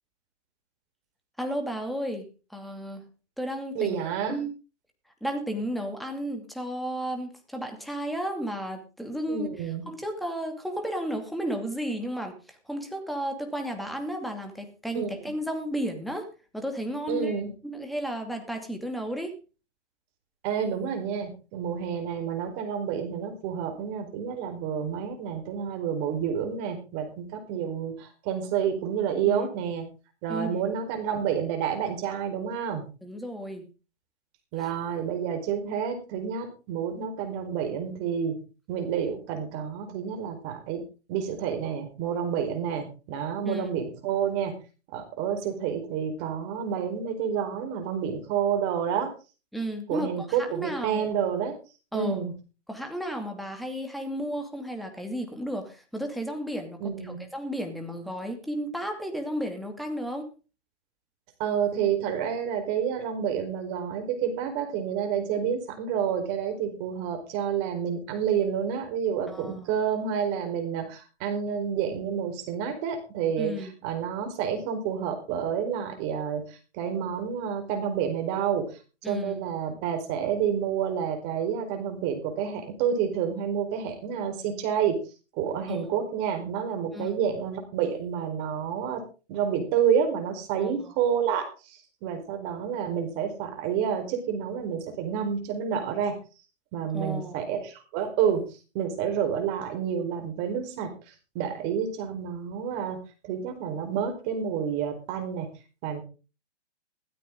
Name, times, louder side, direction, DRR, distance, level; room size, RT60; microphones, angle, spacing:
voice 1, 1.4-3.1 3.4-4.0 4.3-4.5 5.2-16.3 16.5-19.4 29.3-29.4 30.3-30.6 33.0-33.7 34.6-34.7 43.4-43.6 49.5-51.1 51.9-52.2 52.7-60.3 69.3-69.7 73.4-73.7 79.0-79.4 85.7-85.9 86.9-87.2 90.6-90.7 96.9-97.4, equal, ahead, 4 dB, 2.5 m, -33 dB
voice 2, 3.7-4.4 9.3-9.8 14.9-15.2 17.1-17.5 20.4-29.8 30.2-32.8 34.5-38.4 38.7-40.8 41.1-44.5 44.9-49.1 49.9-51.5 51.9-52.3 56.8-57.2 61.4-85.0 85.4-89.0 89.3-96.1 96.7-98.4 98.7-103.0 103.2-105.5 105.8-106.0, right 8 dB, 30° right, 6 dB, 4.4 m, -29 dB
15.5 x 13.5 x 3.8 m, 0.34 s
hypercardioid pair, 140°, 34 cm